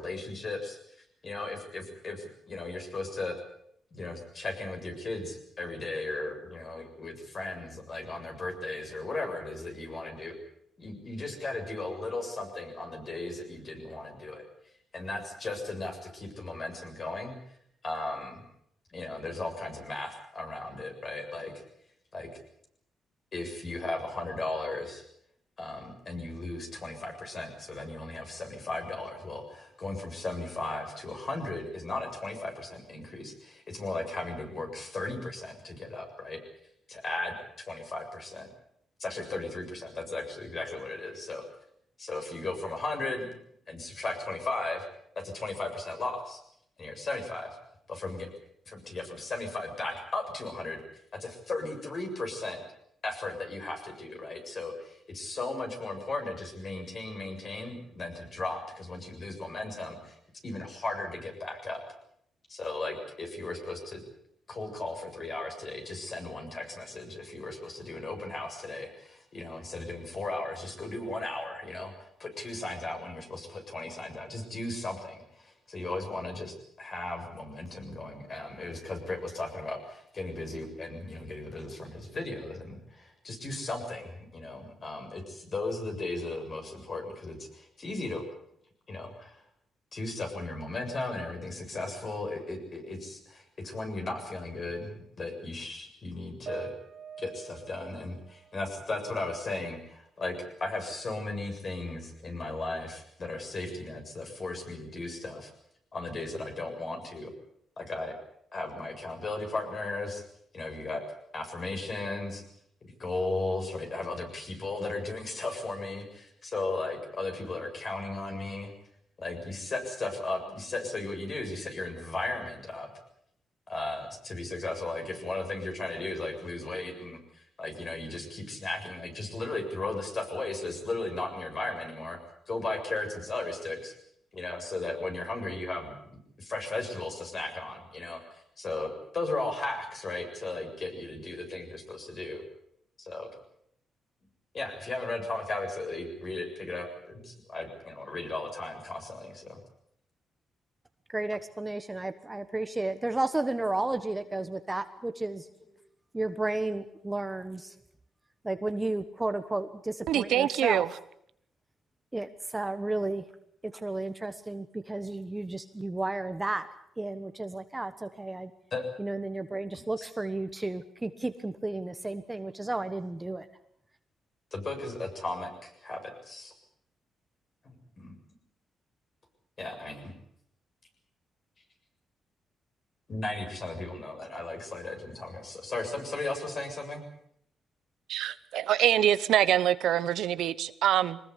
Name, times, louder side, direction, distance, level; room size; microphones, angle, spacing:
voice 1, 0.0-3.3 3.9-10.3 10.8-14.4 14.9-17.3 17.8-18.4 18.9-21.5 22.1-22.3 23.3-25.0 25.6-36.4 36.9-38.5 39.0-41.4 42.0-43.3 43.7-44.9 45.2-46.4 46.8-47.6 47.9-48.3 48.7-50.8 51.1-52.6 53.0-60.2 60.4-61.8 62.5-64.0 64.5-88.2 88.9-89.4 89.9-96.7 97.2-105.5 105.9-107.3 107.8-108.1 108.5-110.2 110.5-111.0 111.3-112.4 113.0-118.7 119.2-122.9 123.7-132.2 132.5-133.9 134.3-142.4 143.0-143.3 144.5-149.6 168.7-168.8 170.0-170.1 174.5-176.5 177.6-178.1 179.6-180.1 183.1-187.1, left 2 dB, 40° left, 7.2 m, -36 dB
sound 1, 96.5-99.9 100.3-101.3, right 7 dB, 50° right, 2.2 m, -47 dB
voice 2, 151.1-155.5 156.1-157.7 158.4-160.8 162.1-163.2 163.6-166.7 167.0-168.5 169.0-173.5, right 2 dB, 15° right, 1.2 m, -33 dB
voice 3, 160.1-160.9 188.1-191.2, right 11 dB, 85° right, 1.0 m, -25 dB
23.5 x 20.0 x 8.3 m
cardioid pair, 105°, 0 cm